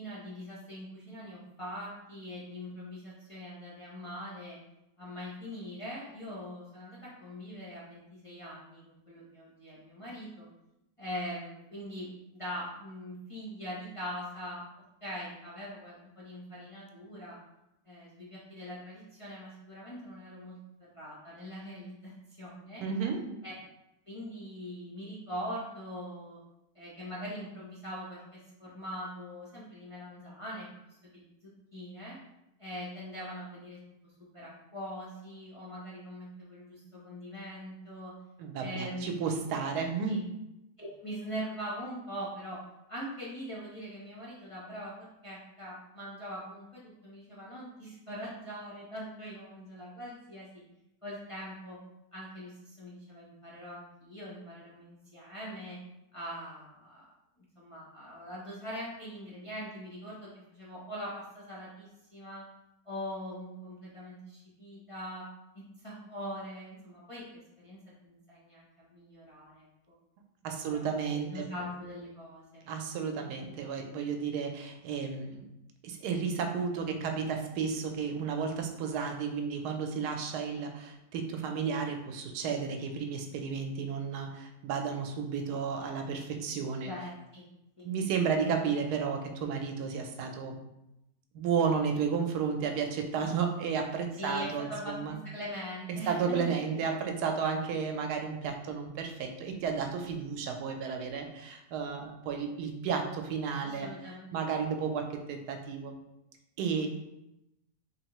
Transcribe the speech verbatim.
Di disastri in cucina ne ho fatti e di improvvisazioni andate a male a mai finire. Io sono andata a convivere a ventisei anni con quello che oggi è mio marito, ehm, quindi da, mhmm, figlia di casa, okay, avevo qual un po' di infarinatura, ehm, sui piatti della tradizione, ma sicuramente non ero molto ferrata nella realizzazione. E quindi mi ricordo, ehm, che magari improvvisavo qualche sformato sempre di melanzane piuttosto che di zucchine, e tendevano a venire tipo super acquosi o magari non mettevo il giusto condimento, Vabbè, ci può ehm stare. sì, sì, mi snervavo un po', però anche lì devo dire che mio marito da brava forchetta mangiava comunque tutto, mi diceva: "Non ti scoraggiare, tanto io mangio la qualsiasi." Col tempo anche lui stesso mi diceva: "Imparerò anch'io, impareremo insieme a insomma a a dosare anche gli ingredienti." Mi ricordo che facevo o la pasta salatissima o, mhmm, completamente scipita, insapore, insomma poi l'esperienza ti insegna anche a migliorare, ecco, ehm, il Assolutamente. dosaggio delle cose. Assolutamente, poi voglio dire, ehm, s è risaputo che capita spesso che una volta sposati, quindi quando si lascia il tetto familiare, può succedere che i primi esperimenti non vadano subito alla perfezione. Beh, sì, sì. Mi sembra di capire però che tuo marito sia stato buono nei tuoi confronti, abbia accettato e Sì, è apprezzato, stato insomma. abbastanza È clemente. stato clemente, ha apprezzato anche magari un piatto non perfetto e ti ha dato fiducia poi per avere, uhm, poi il il piatto finale, Assolutamente magari sì. dopo qualche tentativo. E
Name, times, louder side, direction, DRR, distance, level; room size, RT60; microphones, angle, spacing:
voice 1, 0.0-4.6 5.0-10.5 11.0-12.1 12.3-14.6 15.0-17.4 17.8-20.6 20.9-22.8 23.4-23.5 24.1-26.4 26.7-32.2 32.6-33.8 34.3-38.1 38.6-39.2 40.1-40.2 40.8-42.6 42.9-50.5 51.0-51.8 52.1-55.8 56.1-57.1 57.6-62.4 62.8-65.2 65.5-67.2 67.6-69.7 70.7-72.6 86.8-87.4 87.8-87.9 94.2-96.8 97.6-97.8 103.6-104.3, equal, 30° left, -7 dB, 0.7 m, -42 dB
voice 2, 22.8-23.2 38.4-40.2 70.4-71.5 72.7-75.5 75.8-86.9 87.8-90.6 91.3-95.2 95.9-103.9 104.3-106.0 106.6-106.9, right 6 dB, 85° right, 4 dB, 1.1 m, -32 dB
3.5 x 3.3 x 3.0 m, 0.87 s
omnidirectional pair, 1.7 m